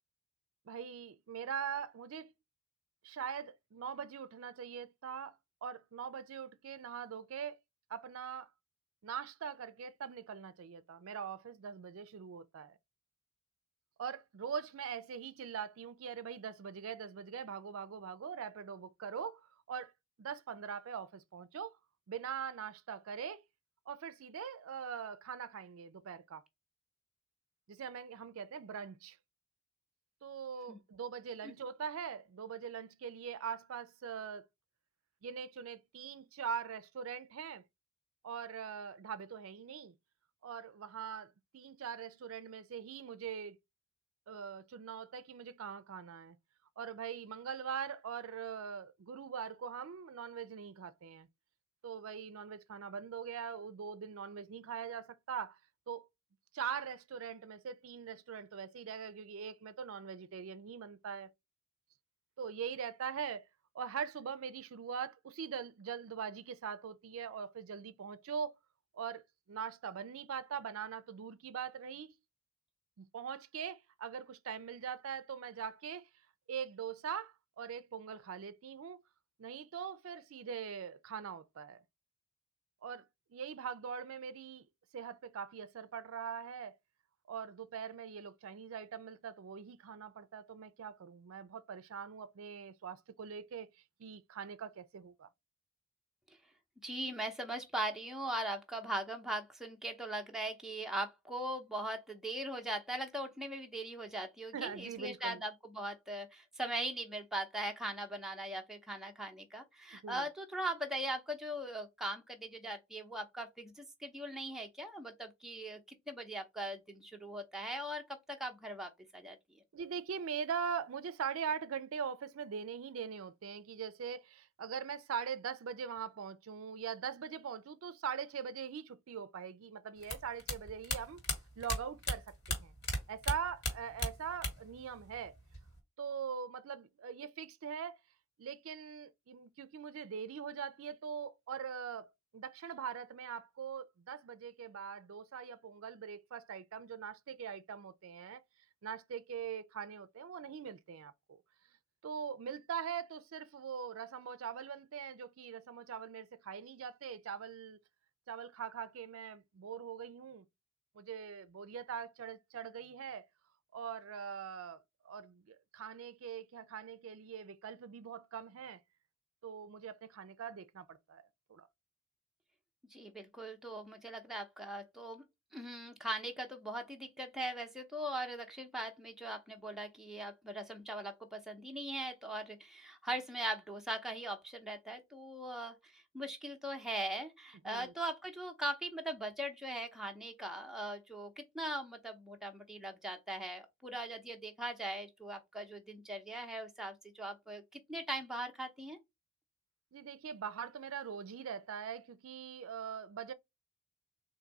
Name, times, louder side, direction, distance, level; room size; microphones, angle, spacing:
voice 1, 0.7-2.3 3.0-5.4 5.6-7.6 7.9-8.5 9.0-12.8 14.0-19.9 20.2-21.7 22.1-23.4 23.9-26.4 27.7-29.2 30.2-34.5 35.2-37.6 38.2-39.9 40.4-43.6 44.3-46.4 46.8-51.3 51.8-55.6 55.9-56.1 56.5-61.3 62.4-63.5 63.7-68.6 68.9-69.2 69.5-72.1 73.0-76.1 76.5-79.0 79.4-81.8 82.8-83.0 83.3-84.7 84.9-86.8 87.3-93.7 94.0-95.3 104.5-105.4 110.0-110.2 119.7-131.2 131.6-132.7 133.1-135.4 136.0-138.0 138.4-148.4 148.8-151.4 152.0-157.8 158.3-160.4 161.0-163.3 163.7-168.8 169.4-171.7 187.6-187.9 199.9-203.3, right 7 dB, 70° right, 0.4 m, -42 dB
voice 2, 96.8-115.8 116.1-119.6 172.9-175.2 175.5-199.0, right 1 dB, ahead, 0.6 m, -40 dB
sound 1, 130.0-133.0 133.2-134.8 135.0-135.8, left 1 dB, 50° left, 1.7 m, -36 dB
3.9 x 2.6 x 4.6 m
head